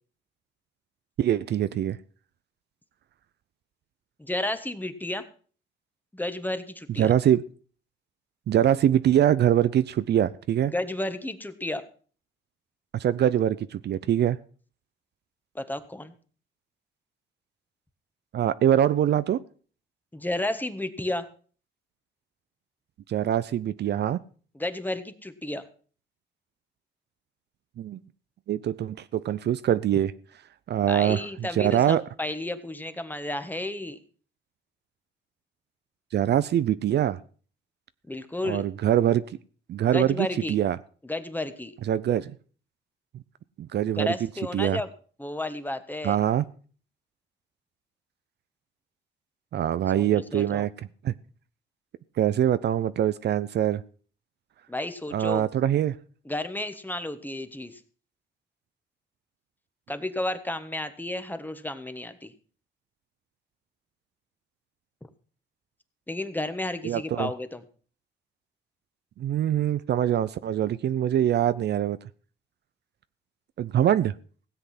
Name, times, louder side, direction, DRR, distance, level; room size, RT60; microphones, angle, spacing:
voice 1, 1.2-2.0 7.0-7.4 8.5-10.7 12.9-14.4 18.3-19.4 23.1-24.2 27.8-28.0 28.5-30.1 30.7-31.2 31.6-32.0 36.1-37.2 38.4-39.2 39.7-40.8 41.9-42.3 43.6-44.1 44.5-44.8 46.0-46.4 49.5-50.7 51.0-51.1 52.2-53.8 55.1-55.9 66.8-67.3 69.2-72.0 73.6-74.1, right 10 dB, 60° right, 15 dB, 0.5 m, -23 dB
voice 2, 4.2-5.2 6.1-7.1 10.7-11.8 15.5-16.1 20.1-21.3 24.5-25.6 30.8-34.0 38.1-38.6 39.8-40.6 41.0-41.7 43.9-44.9 45.2-46.2 49.9-50.7 54.7-55.5 56.2-57.8 59.9-62.3 66.1-67.6, left 1 dB, 10° left, 10 dB, 1.4 m, -32 dB
16.5 x 7.8 x 5.9 m, 0.43 s
cardioid pair, 90°, 20 cm